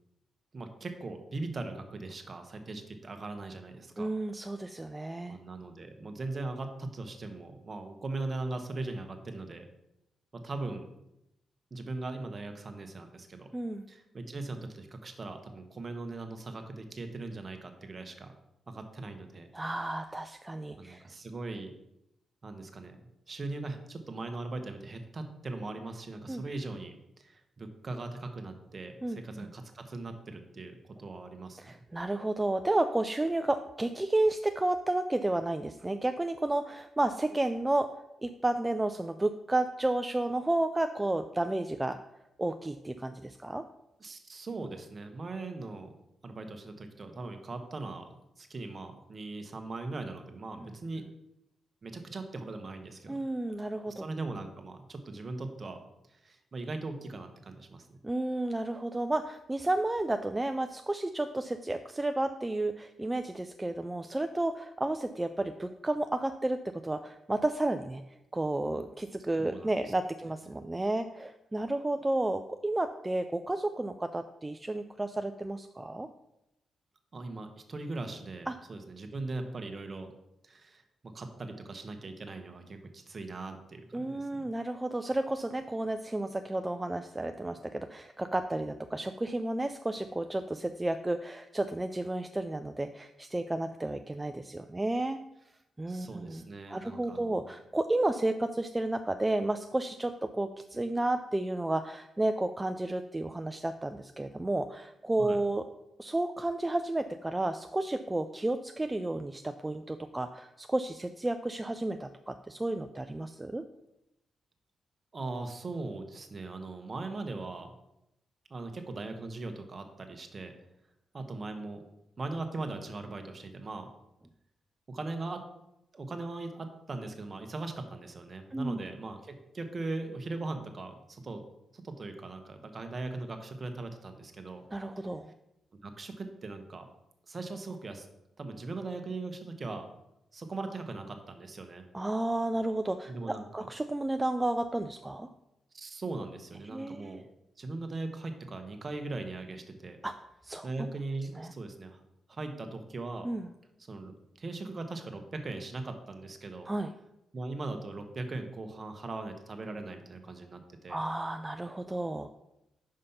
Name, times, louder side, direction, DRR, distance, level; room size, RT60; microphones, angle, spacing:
voice 1, 0.5-4.1 5.3-9.7 10.3-10.9 11.7-13.5 13.9-18.3 18.7-19.5 20.8-21.7 22.4-23.0 23.3-31.7 44.0-45.9 46.2-48.1 48.4-51.0 51.8-53.2 53.9-55.8 56.1-57.9 69.4-69.7 77.1-80.1 80.4-80.8 81.1-84.5 95.9-97.5 105.2-105.4 115.1-117.7 118.5-120.5 121.1-121.9 122.2-123.9 124.9-125.4 125.9-131.4 131.7-134.6 135.8-136.9 137.3-138.1 138.4-139.9 140.3-141.8 143.1-143.5 145.7-147.2 147.6-150.0 150.6-152.0 152.3-153.3 153.9-154.1 154.4-156.7 157.3-161.0, right 3 dB, 40° right, 6 dB, 1.0 m, -39 dB
voice 2, 4.0-5.4 13.5-13.9 19.5-21.1 26.3-26.4 29.0-29.5 31.6-37.9 38.2-42.0 42.4-43.6 50.6-50.7 53.1-54.1 58.0-76.1 78.5-78.6 83.9-95.2 95.8-105.6 106.0-113.6 128.5-128.8 134.7-135.3 141.9-145.3 146.7-147.1 150.0-150.2 150.4-150.7 151.4-151.5 153.2-153.5 156.7-156.9 160.9-162.3, right 2 dB, 15° right, 7 dB, 0.3 m, -32 dB
5.6 x 5.1 x 5.6 m, 0.87 s
cardioid pair, 90°, 0 cm